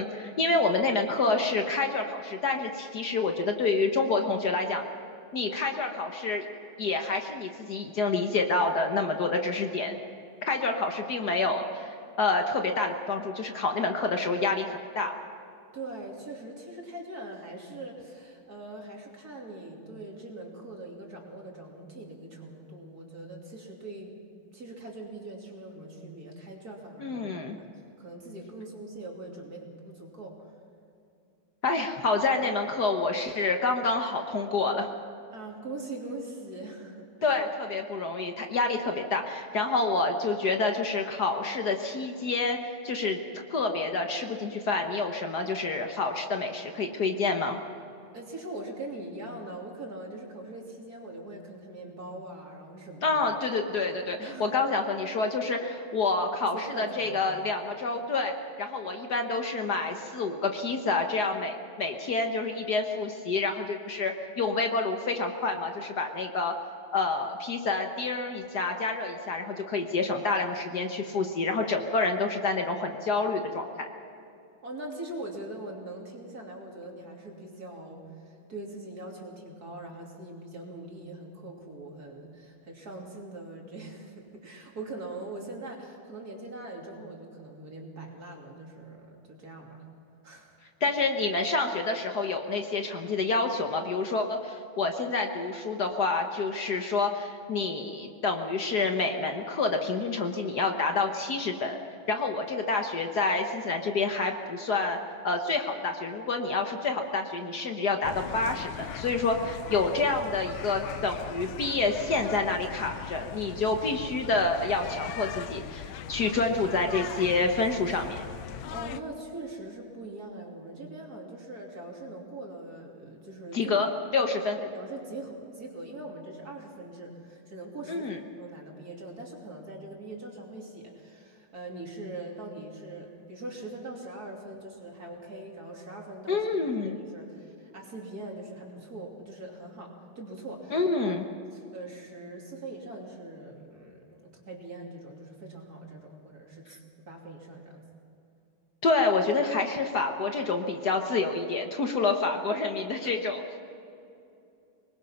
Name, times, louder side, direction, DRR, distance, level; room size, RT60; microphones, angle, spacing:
voice 1, 0.0-4.8 5.3-6.4 6.8-10.0 10.5-15.1 27.0-27.6 31.6-34.9 37.2-43.2 43.5-47.6 53.0-58.3 58.6-66.5 66.9-73.9 90.8-101.8 102.1-105.0 105.2-118.2 123.5-123.9 124.1-124.6 127.9-128.2 136.3-137.0 140.7-141.2 148.8-153.4, left 3 dB, 55° left, 4 dB, 1.6 m, -28 dB
voice 2, 15.7-24.2 24.5-27.3 27.6-27.7 28.0-30.5 35.3-37.4 48.1-53.2 54.2-54.6 56.4-57.2 74.6-89.8 90.2-90.6 118.7-123.8 124.6-141.1 141.5-147.8 153.0-153.1, right 2 dB, 45° right, 0 dB, 3.3 m, -42 dB
sound 1, 108.0-119.0, left 10 dB, 80° left, 1.4 m, -40 dB
24.5 x 20.5 x 5.8 m, 2.6 s
omnidirectional pair, 2.2 m